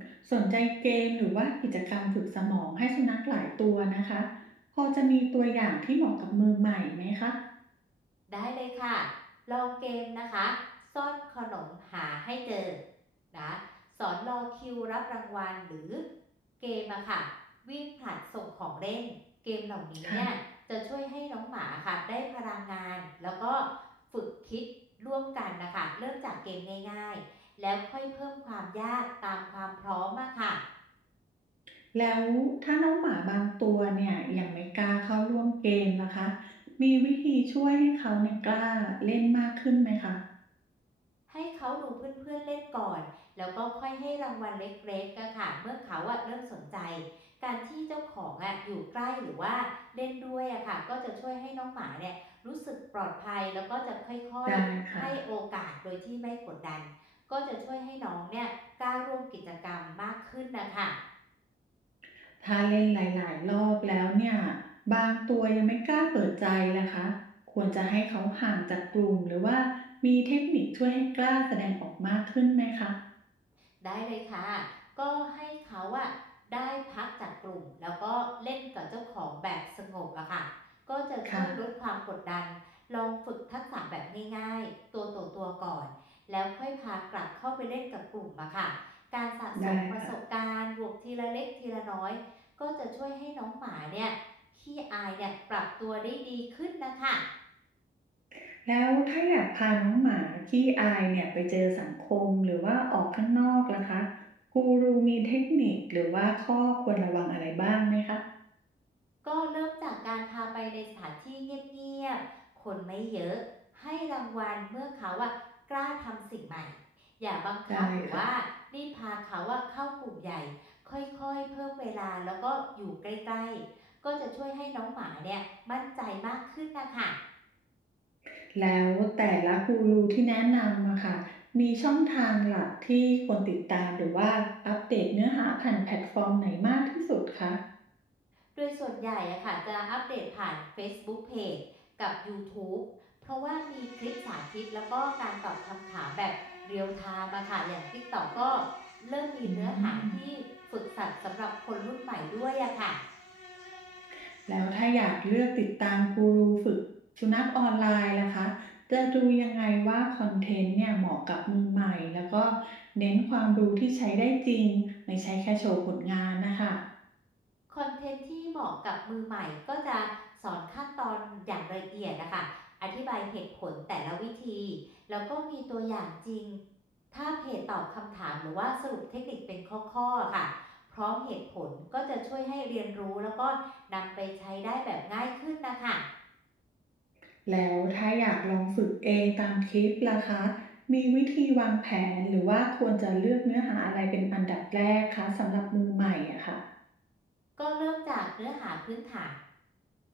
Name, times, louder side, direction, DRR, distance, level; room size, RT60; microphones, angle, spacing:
voice 1, 0.0-4.3 4.8-7.4 20.0-20.3 31.9-36.5 36.8-40.2 54.5-55.2 62.2-64.6 64.9-67.1 67.5-73.0 81.2-81.6 89.6-90.1 98.3-104.1 104.5-108.2 117.7-118.2 128.2-137.6 149.4-150.2 154.1-156.8 157.2-166.8 187.5-196.6, right 3 dB, 45° right, 1 dB, 0.4 m, -28 dB
voice 2, 8.3-9.1 9.5-10.5 10.9-12.8 13.3-13.6 14.0-16.0 16.6-17.2 17.6-19.1 19.4-20.4 20.7-23.6 24.1-24.6 25.0-30.6 41.3-49.7 49.9-54.6 55.0-56.3 56.6-58.5 58.8-61.0 73.8-74.6 75.0-76.1 76.5-80.4 80.9-92.2 92.6-94.1 94.5-97.3 109.2-113.4 113.7-115.3 115.7-118.4 118.7-125.4 125.7-127.1 138.6-142.8 143.2-147.8 148.1-148.6 149.0-150.4 150.7-153.0 167.7-176.6 177.1-186.0 197.6-199.3, equal, 10° right, -4 dB, 0.8 m, -37 dB
Insect, 143.4-154.9, left 2 dB, 35° left, 0.6 m, -50 dB
2.8 x 2.0 x 2.4 m, 0.65 s
cardioid pair, 65°, 19 cm